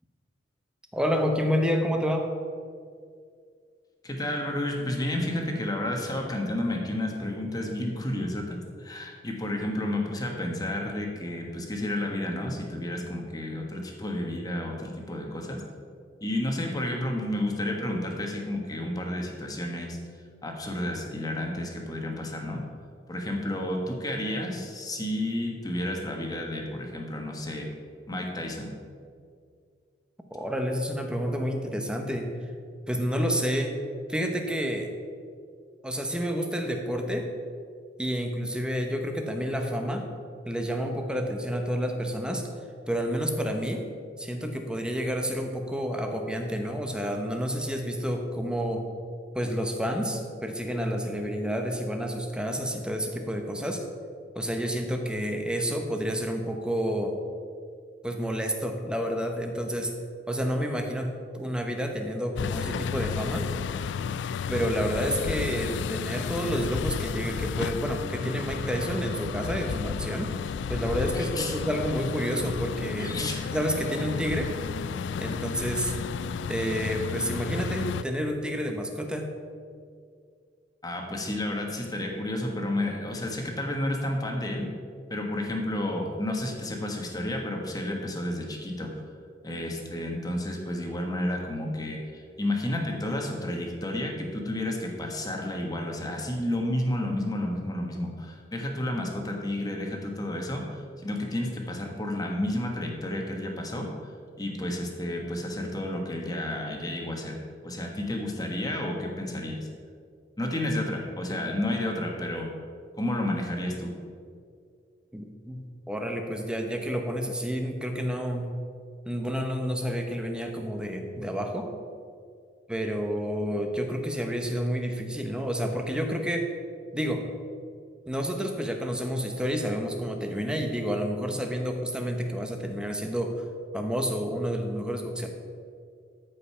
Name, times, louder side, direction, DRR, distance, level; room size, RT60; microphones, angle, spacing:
voice 1, 0.9-2.3 30.3-32.3 32.9-33.8 34.1-34.9 35.8-37.3 38.0-40.1 40.4-42.5 42.9-43.9 44.2-48.9 49.3-53.9 54.3-57.2 58.0-59.9 60.3-63.5 64.5-74.6 75.2-75.9 76.5-79.3 115.1-115.6 115.9-118.5 119.0-121.7 122.7-126.5 126.9-127.3 128.1-133.4 133.7-135.3, equal, 5° right, 4 dB, 1.0 m, -29 dB
voice 2, 4.0-15.6 16.2-20.0 20.4-22.6 23.1-27.7 28.1-28.7 71.1-71.6 73.0-73.4 80.8-84.7 85.1-88.9 89.4-107.4 107.6-109.7 110.4-112.5 113.0-113.9, left 1 dB, 20° left, 1 dB, 1.4 m, -31 dB
sound 1, 62.4-78.0, left 6 dB, 75° left, 0.3 m, -32 dB
13.0 x 5.4 x 5.7 m, 2.2 s
head